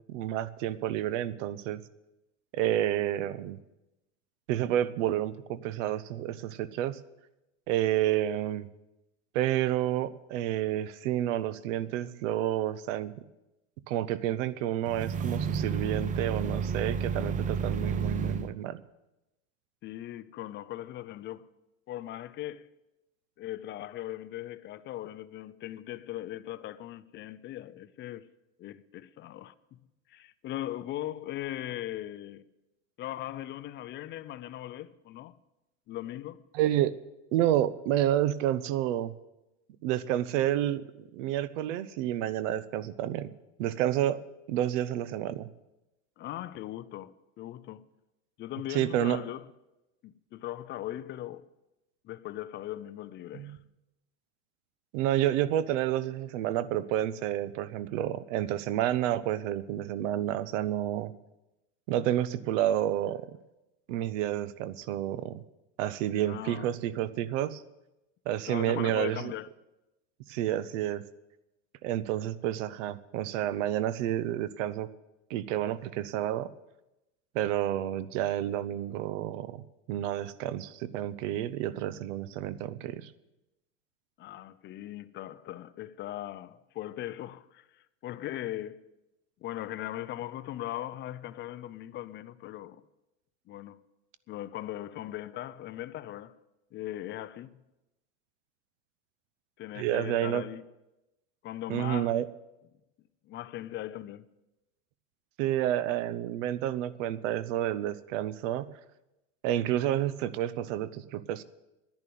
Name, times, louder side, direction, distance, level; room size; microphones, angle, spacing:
voice 1, 0.1-1.8 2.5-3.6 4.5-7.0 7.7-8.7 9.3-13.1 13.9-18.8 36.5-36.9 37.3-39.1 39.8-40.8 41.1-43.3 43.6-44.2 44.5-45.5 48.7-49.2 53.3-53.6 54.9-61.1 61.9-63.3 63.9-65.4 65.8-67.6 68.3-69.3 70.3-71.0 71.8-74.9 75.3-76.5 77.3-79.6 79.9-83.1 99.8-100.4 101.7-102.3 105.4-108.7 109.4-111.4, right 12 dB, 70° right, 0.9 m, -30 dB
sound 1, 14.8-18.5, right 5 dB, 20° right, 0.6 m, -31 dB
voice 2, 19.8-21.5 21.9-22.7 23.4-28.3 28.6-29.8 30.1-32.4 33.0-35.4 35.9-36.5 46.2-47.9 48.4-49.5 50.0-51.5 52.0-53.6 66.2-66.7 68.5-69.5 84.2-88.9 89.4-92.8 93.5-93.8 94.3-96.4 96.7-97.6 99.6-100.6 101.4-102.2 103.2-104.3, left 13 dB, 30° left, 0.5 m, -39 dB
11.0 x 10.5 x 9.3 m
supercardioid pair, 140°, 39 cm